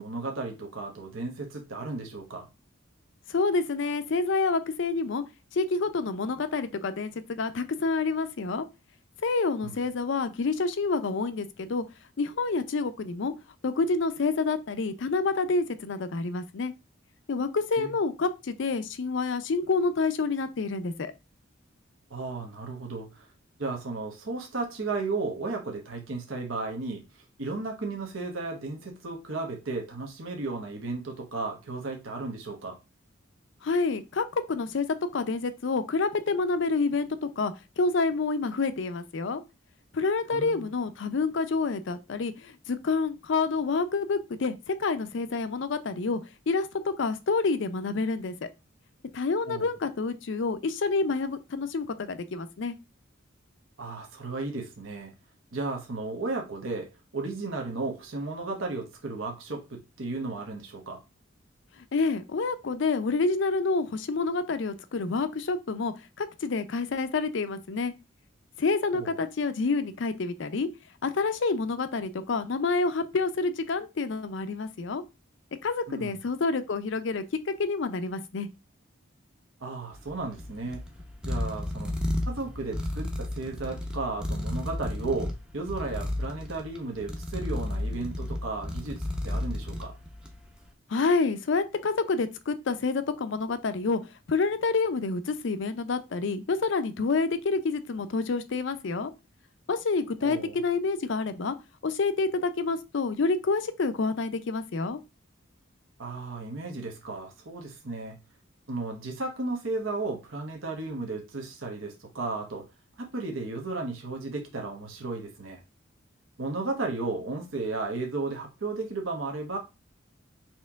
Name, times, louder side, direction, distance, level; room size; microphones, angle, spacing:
voice 1, 0.0-2.5 9.6-9.8 17.8-17.9 22.1-23.3 23.6-32.8 40.3-40.7 49.5-49.7 53.8-55.1 55.5-56.9 57.1-61.0 68.9-69.2 75.9-76.2 79.6-80.8 81.2-81.9 82.3-89.9 100.2-100.6 106.0-108.2 108.7-112.6 113.0-115.6 116.4-119.6, right 3 dB, 75° right, 1.0 m, -34 dB
voice 2, 3.3-5.2 5.5-8.7 9.2-11.8 12.2-13.3 13.6-16.7 17.3-21.1 33.6-34.9 35.1-37.1 37.4-39.4 39.9-46.2 46.5-48.5 49.1-52.8 61.8-67.9 68.6-70.7 71.0-75.0 75.6-78.5 90.9-94.0 94.3-99.1 99.7-101.6 101.8-105.0, left 4 dB, 60° left, 0.5 m, -28 dB
sound 1, 79.9-90.5, left 1 dB, 5° right, 0.5 m, -33 dB
4.3 x 2.9 x 3.5 m
head